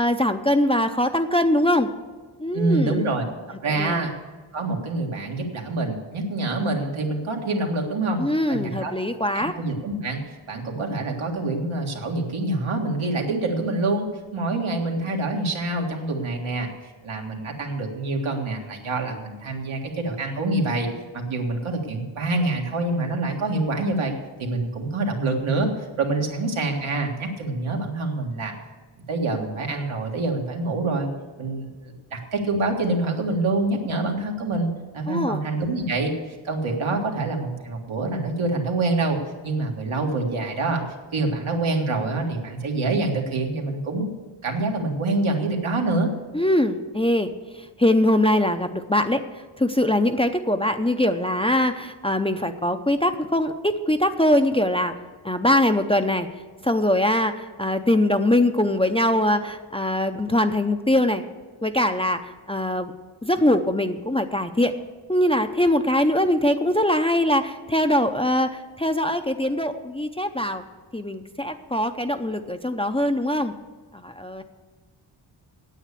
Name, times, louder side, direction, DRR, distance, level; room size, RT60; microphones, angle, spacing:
voice 1, 0.0-1.9 2.4-3.0 3.7-4.1 8.2-9.5 14.5-14.7 35.1-35.4 46.3-54.9 55.2-56.3 56.6-61.2 61.6-62.9 63.2-64.8 65.1-70.6 70.9-73.5 73.9-74.4, left 1 dB, 10° left, 6 dB, 0.5 m, -22 dB
voice 2, 2.5-3.3 3.6-4.1 4.5-8.9 9.3-20.9 21.1-24.1 24.4-25.7 26.0-28.5 29.1-31.1 31.4-36.1 36.4-39.2 39.4-40.8 41.1-44.1 44.4-46.1, right 2 dB, 85° right, 1 dB, 1.9 m, -26 dB
9.2 x 8.4 x 8.3 m, 1.4 s
wide cardioid pair, 100°, 47 cm